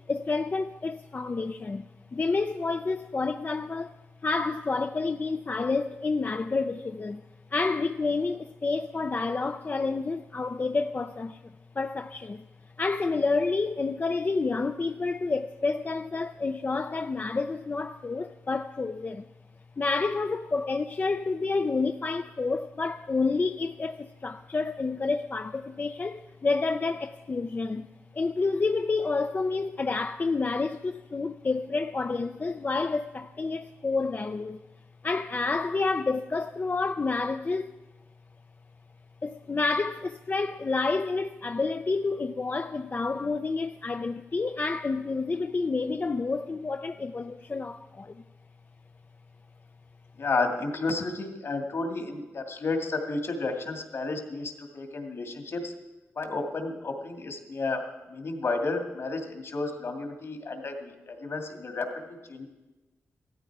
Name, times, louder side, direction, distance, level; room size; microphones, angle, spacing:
voice 1, 0.1-7.2 7.5-12.4 12.8-19.3 19.8-27.9 28.1-34.6 35.0-37.8 39.2-48.2, left 3 dB, 35° left, 0.5 m, -29 dB
voice 2, 50.2-55.7 56.2-57.8 58.1-61.9 62.3-62.5, left 3 dB, 60° left, 2.4 m, -32 dB
16.5 x 14.0 x 4.8 m
cardioid pair, 70°, 5 cm